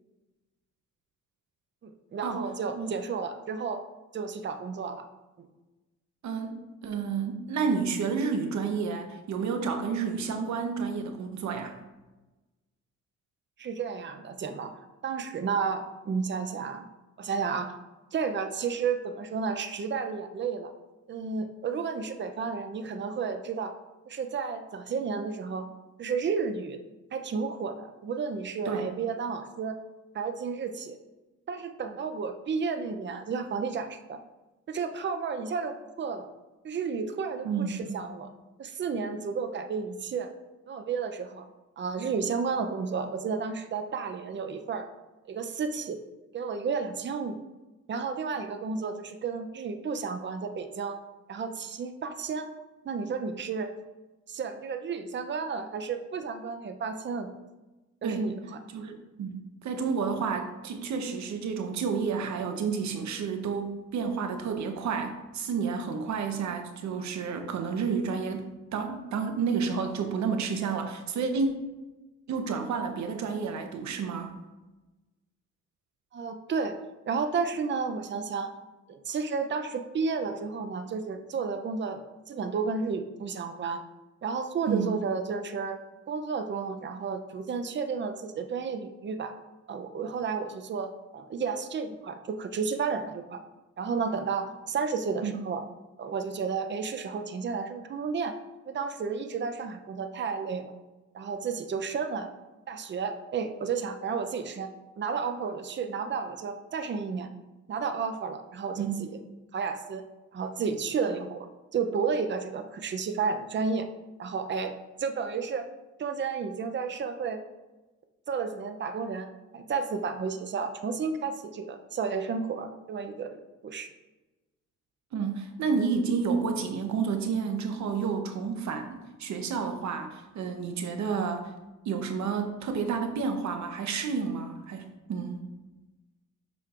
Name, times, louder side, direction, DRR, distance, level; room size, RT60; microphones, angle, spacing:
voice 1, 1.8-3.8 4.1-5.0 5.4-5.5 13.6-14.7 15.0-16.8 17.2-17.7 18.1-20.7 21.1-23.7 24.1-25.7 26.0-26.8 27.1-29.8 30.1-31.0 31.5-34.2 34.7-36.3 36.6-38.3 38.6-40.3 40.7-41.5 41.8-44.9 45.3-46.0 46.3-47.4 47.9-51.0 51.3-52.5 52.8-53.7 54.3-57.3 58.0-58.6 76.1-76.8 77.1-78.5 78.9-83.8 84.2-85.8 86.1-89.3 89.7-93.4 93.8-95.6 96.0-98.4 98.7-100.7 101.1-102.3 102.7-104.7 105.0-107.3 107.7-109.2 109.5-110.0 110.3-111.5 111.7-113.9 114.2-114.7 115.0-115.7 116.0-117.4 118.3-119.3 119.5-123.4 123.6-123.9, right 5 dB, 40° right, 7 dB, 0.6 m, -32 dB
voice 2, 6.2-11.7 28.7-28.9 37.4-38.0 58.0-58.4 58.7-71.5 72.3-74.3 84.7-84.9 95.2-95.4 108.8-109.1 125.1-131.5 131.8-135.4, right 5 dB, 65° right, 6 dB, 0.9 m, -30 dB
7.5 x 5.1 x 2.5 m, 1.1 s
cardioid pair, 90°, 30 cm